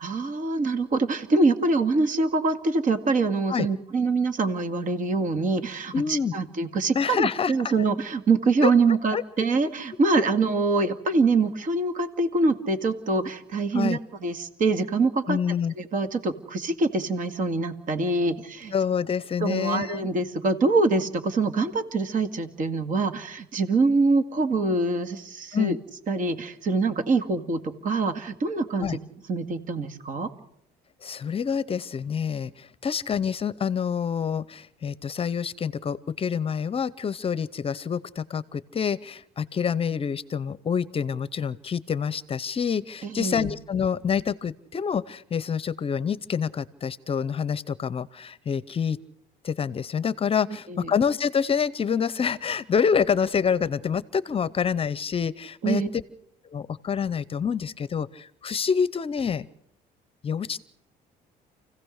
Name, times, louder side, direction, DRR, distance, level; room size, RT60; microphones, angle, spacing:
voice 1, 0.0-15.4 15.8-18.7 19.4-25.8 26.1-28.9 29.3-30.3 43.0-43.5 50.7-50.9 55.6-55.9, right 3 dB, 50° right, 9 dB, 2.1 m, -24 dB
voice 2, 5.9-6.3 6.9-7.5 8.6-8.7 9.1-9.2 10.1-10.2 13.7-14.0 15.3-15.7 18.7-20.0 25.5-25.8 28.8-29.0 31.0-49.0 49.4-56.0 56.5-59.5 60.2-60.6, left 7 dB, 35° left, 18 dB, 0.7 m, -27 dB
29.0 x 16.0 x 6.5 m, 0.79 s
cardioid pair, 110°, 17 cm